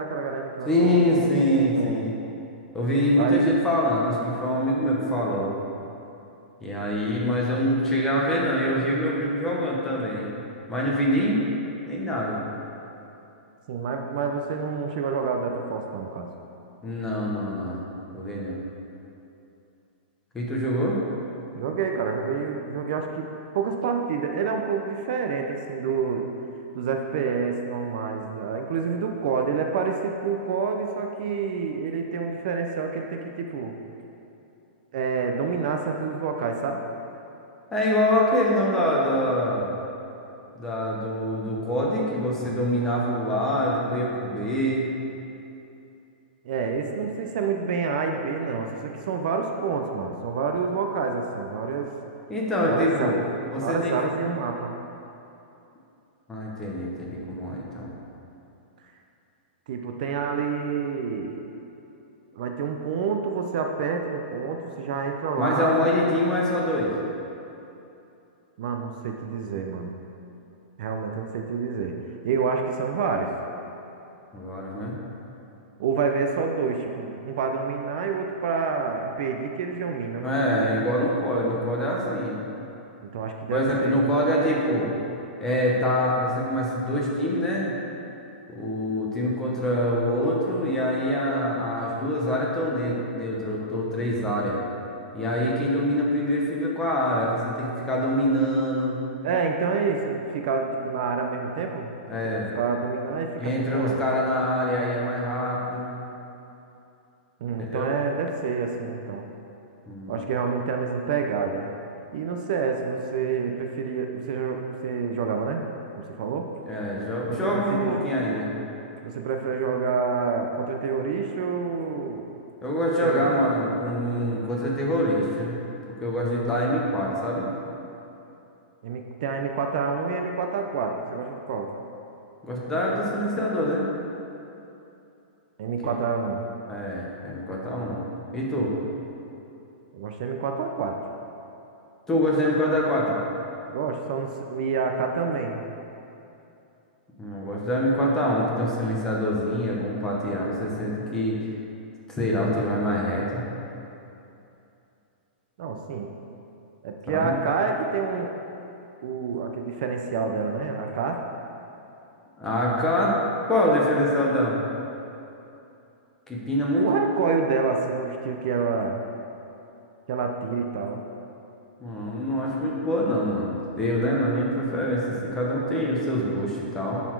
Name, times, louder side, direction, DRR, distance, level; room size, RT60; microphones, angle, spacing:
voice 1, 0.0-1.2 1.7-2.1 3.2-3.5 5.7-5.9 13.7-16.3 21.5-23.3 23.5-26.3 26.7-33.8 34.9-36.8 46.4-51.9 52.7-53.1 53.6-54.7 59.7-61.4 62.4-65.8 68.6-69.9 70.8-72.0 72.2-73.3 75.8-80.3 83.0-84.0 99.2-101.9 102.5-104.0 107.4-109.3 110.1-111.7 112.1-115.7 116.0-116.5 117.3-118.0 119.0-122.2 123.0-123.3 128.8-131.7 135.6-136.4 139.9-141.0 143.7-145.6 155.6-156.1 156.8-158.3 159.0-161.2 166.7-169.0 170.1-171.0, right 5 dB, 50° right, 3 dB, 0.6 m, -28 dB
voice 2, 0.7-2.1 2.7-5.5 6.6-10.3 10.7-11.4 11.9-12.4 16.8-17.8 18.1-18.6 20.3-21.0 37.7-39.7 40.5-44.9 52.3-53.2 53.5-54.0 56.3-57.9 65.4-66.9 74.3-74.9 80.2-82.4 83.5-84.9 85.4-87.7 88.5-94.6 95.1-99.0 102.1-102.5 103.4-105.9 107.6-107.9 109.9-110.2 116.7-118.5 122.6-125.5 126.0-127.5 132.4-133.8 135.8-135.9 136.7-138.0 138.3-138.7 142.1-143.2 147.2-151.4 152.1-153.4 157.1-157.3 162.4-163.2 163.5-164.6 166.3-166.8 171.8-177.0, equal, 5° left, -4 dB, 1.0 m, -25 dB
10.5 x 4.1 x 4.6 m, 2.8 s
hypercardioid pair, 165°, 6 cm